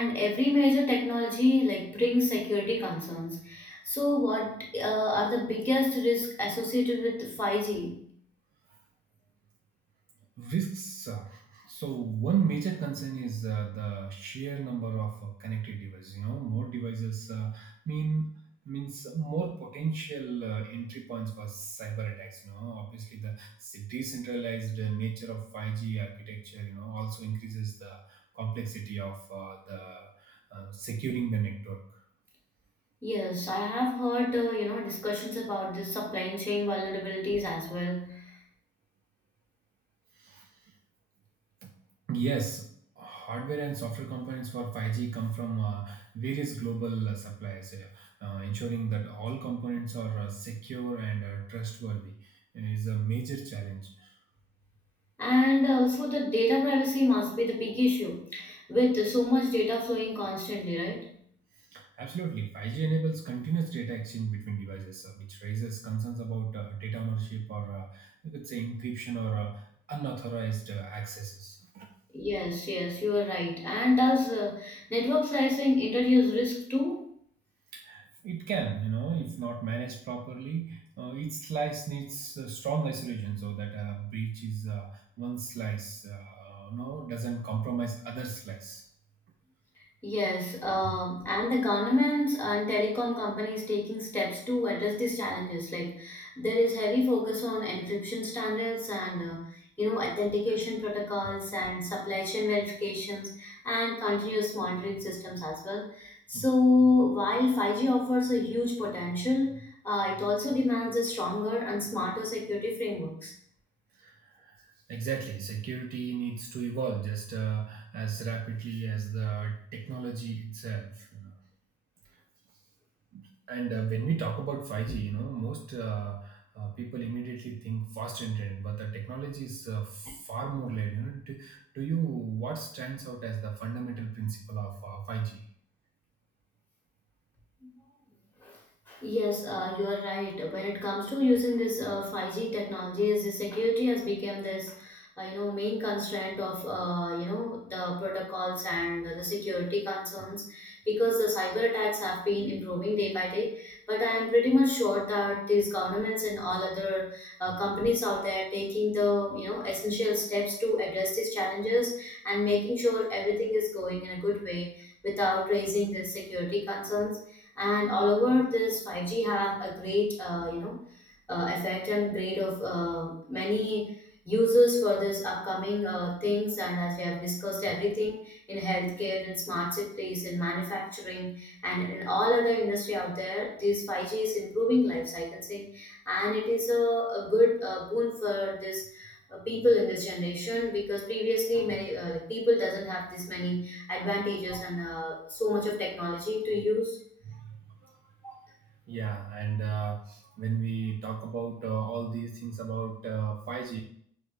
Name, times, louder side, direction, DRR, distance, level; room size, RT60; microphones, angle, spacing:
voice 1, 0.0-8.0 33.0-38.4 55.2-61.1 72.1-77.1 90.0-113.3 138.4-138.6 138.9-170.8 171.3-174.0 174.2-197.0 198.2-198.4, left 1 dB, 10° left, -2 dB, 1.1 m, -29 dB
voice 2, 10.4-18.4 18.7-32.0 40.1-40.8 41.6-41.7 42.1-42.7 43.0-54.2 61.5-71.9 77.7-88.9 90.8-91.0 100.5-100.6 106.3-106.5 113.9-121.4 122.0-122.2 122.5-122.6 123.1-135.5 194.0-194.1 197.3-198.1 198.9-203.8, right 7 dB, 50° right, 2 dB, 0.4 m, -34 dB
4.7 x 2.1 x 2.4 m, 0.63 s
cardioid pair, 90°, 20 cm